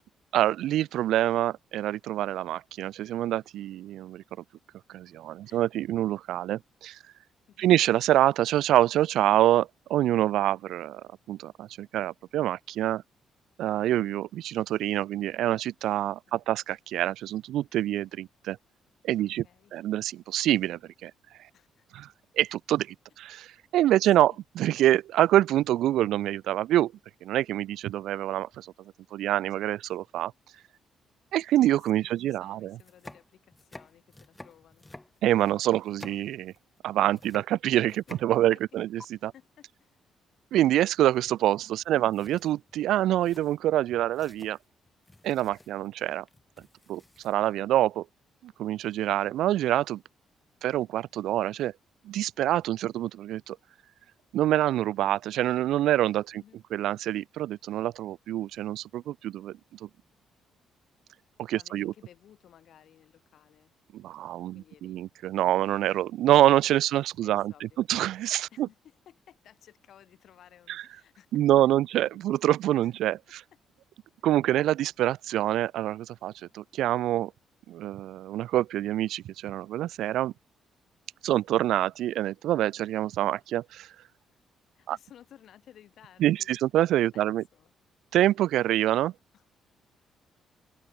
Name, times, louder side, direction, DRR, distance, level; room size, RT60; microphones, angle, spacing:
voice 1, 0.3-4.2 4.9-7.0 7.6-11.0 11.3-13.0 13.6-18.6 19.0-19.4 19.7-21.1 21.9-22.1 22.4-26.9 27.2-28.7 29.1-30.3 31.3-32.8 35.2-36.5 36.8-37.9 38.2-39.3 40.5-44.6 45.2-46.2 46.9-48.0 48.4-50.0 50.6-51.7 52.1-53.6 54.3-56.4 56.7-59.5 61.4-61.9 63.9-68.7 70.7-70.8 71.3-73.4 74.2-77.3 77.7-80.3 81.2-83.9 84.9-85.0 86.2-87.4 88.1-89.1, right 13 dB, 80° right, 0.3 m, -26 dB
voice 2, 19.2-19.9 21.5-21.9 24.0-24.4 29.2-29.7 32.0-35.2 37.9-38.4 39.3-40.0 41.5-41.6 41.9-42.1 45.5-45.6 47.5-47.6 56.3-56.6 61.5-63.7 64.5-65.0 66.8-67.8 68.5-71.7 72.8-72.9 81.3-81.5 84.8-86.5 87.1-87.7 89.3-89.4, left 10 dB, 70° left, 3.8 m, -57 dB
sound 1, 32.1-32.2 32.7-36.8 37.1-38.7 39.0-39.1 41.6-41.8 42.1-47.6, left 2 dB, 10° left, 0.9 m, -50 dB
open air
cardioid pair, 90°, 0 cm